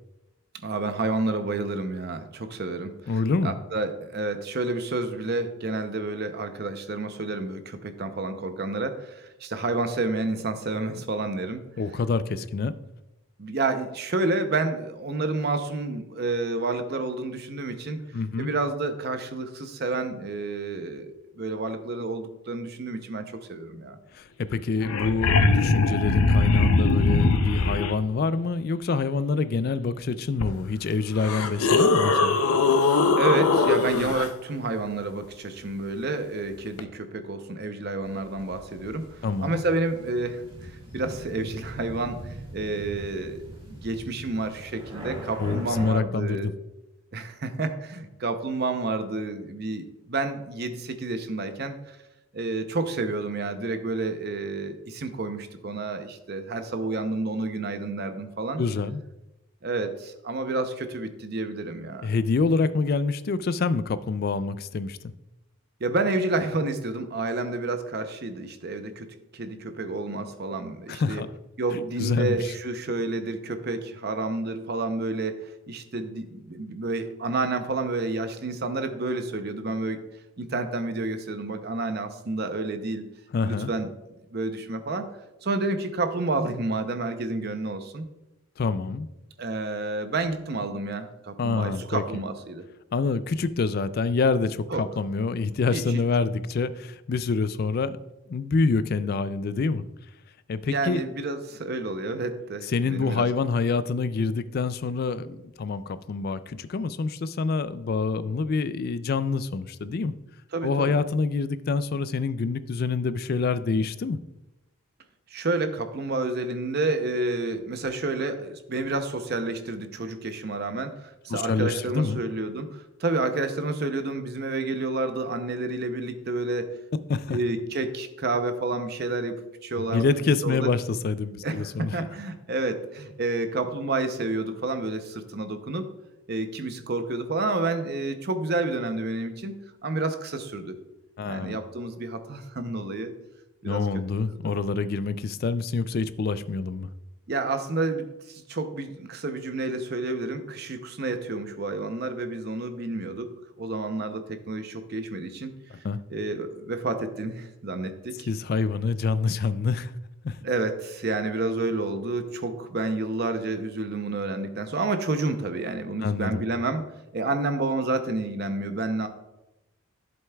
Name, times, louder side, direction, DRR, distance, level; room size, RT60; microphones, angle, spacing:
voice 1, 0.6-2.9 3.4-11.6 13.4-18.0 18.4-24.0 33.2-46.5 47.1-52.0 52.3-58.6 59.6-62.1 65.8-69.1 69.3-71.2 71.6-80.0 80.4-83.0 83.4-83.9 84.3-85.1 85.4-88.1 89.4-92.6 94.7-94.8 95.7-95.8 100.6-103.2 110.5-111.0 115.3-126.7 127.3-130.7 131.4-135.9 136.3-139.6 139.8-140.8 141.2-143.1 143.6-143.8 147.3-153.3 153.6-155.5 156.1-158.3 160.4-166.8 167.1-169.1, right 2 dB, 45° right, 8 dB, 0.6 m, -29 dB
voice 2, 3.1-3.5 11.8-12.7 18.1-18.5 24.1-32.4 39.2-39.6 45.4-46.5 58.6-59.0 62.0-65.1 70.9-71.3 71.7-72.5 83.3-83.7 88.6-89.1 91.4-92.0 92.9-98.0 98.3-99.8 100.5-101.0 102.6-110.1 110.6-114.2 121.3-122.2 127.1-127.4 129.9-132.0 141.2-141.6 143.6-146.9 155.8-156.0 158.3-159.9 160.2-160.4 166.0-166.4, left 4 dB, 45° left, 15 dB, 0.3 m, -26 dB
sound 1, 24.5-24.6 24.8-27.9 30.4-30.5 31.2-34.3 36.8-36.9, left 3 dB, 85° left, 0.6 m, -21 dB
sound 2, 38.0-45.9, right 1 dB, 25° right, 2.1 m, -41 dB
11.0 x 7.7 x 2.3 m, 0.96 s
head